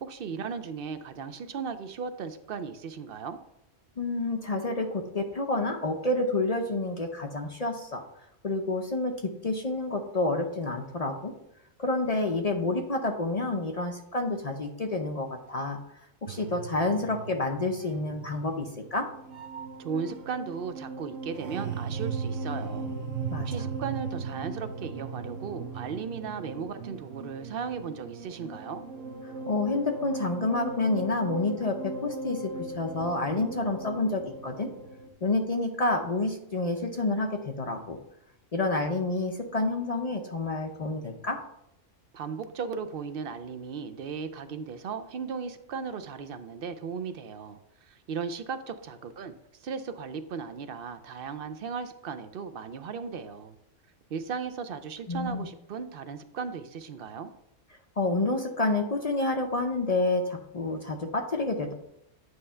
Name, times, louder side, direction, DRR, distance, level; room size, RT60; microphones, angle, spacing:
voice 1, 0.0-3.4 19.8-22.9 23.4-28.8 42.1-49.3 49.6-53.6 54.1-57.3, right 6 dB, 60° right, 10 dB, 0.7 m, -36 dB
voice 2, 4.0-8.0 8.4-11.3 11.8-15.8 16.2-19.1 23.3-23.6 29.5-34.7 35.2-38.0 38.5-41.4 55.1-55.5 58.0-61.7, left 2 dB, 40° left, 4 dB, 0.6 m, -29 dB
sound 1, 16.3-35.1, right 4 dB, 75° right, 1.1 m, -38 dB
9.5 x 3.2 x 5.5 m, 0.80 s
omnidirectional pair, 1.3 m